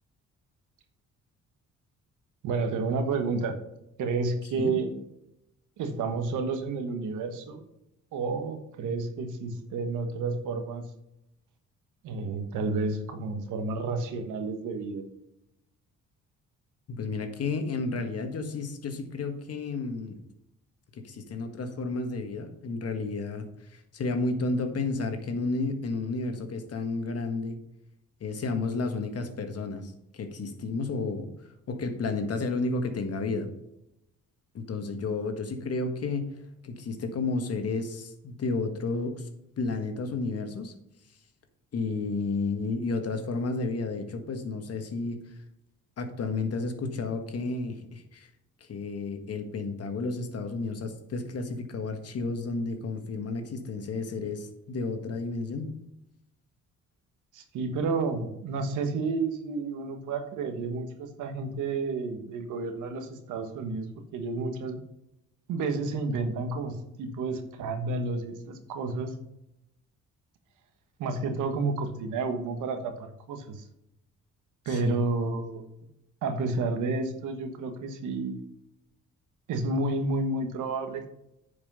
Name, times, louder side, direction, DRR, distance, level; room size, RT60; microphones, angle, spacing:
voice 1, 2.4-3.6 4.0-4.9 5.8-7.6 8.1-10.8 12.0-15.1 57.3-63.9 64.1-64.8 65.5-69.1 71.0-73.6 74.6-75.6 76.2-78.5 79.5-81.1, right 3 dB, 85° right, 6 dB, 1.4 m, -30 dB
voice 2, 16.9-20.2 20.9-27.6 28.2-31.3 31.7-33.5 34.5-36.3 36.6-39.3 39.6-40.7 41.7-45.2 46.0-48.3 48.6-55.7 74.7-75.0, left 3 dB, 55° left, 6 dB, 1.6 m, -32 dB
9.7 x 5.4 x 5.5 m, 0.84 s
cardioid pair, 90°, 30 cm